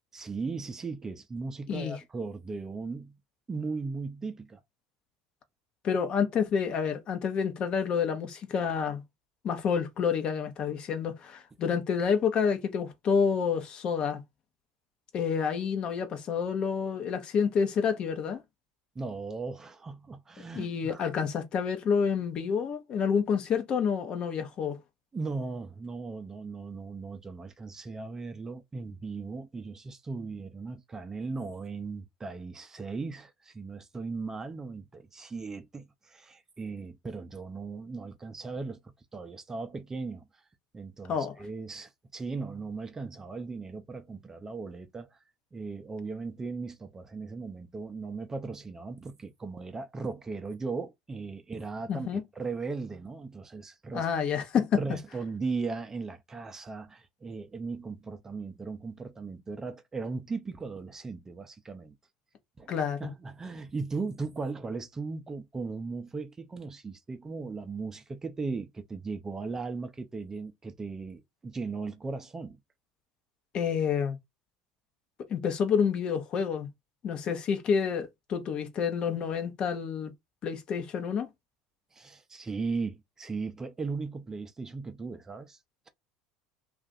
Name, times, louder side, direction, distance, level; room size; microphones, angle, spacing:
voice 1, 0.1-3.1 3.5-4.6 19.0-21.1 25.1-38.8 39.1-40.2 40.7-45.2 45.5-54.1 54.8-61.9 62.6-62.7 63.0-72.6 81.9-85.6, right 4 dB, 20° right, 0.5 m, -37 dB
voice 2, 5.8-9.0 9.4-14.2 15.1-18.4 20.5-24.8 41.1-41.3 51.9-52.2 53.9-55.0 62.7-63.1 73.5-74.2 75.3-76.7 77.0-80.1 80.4-81.3, left 6 dB, 45° left, 0.7 m, -28 dB
2.4 x 2.4 x 3.9 m
hypercardioid pair, 75°, 2 cm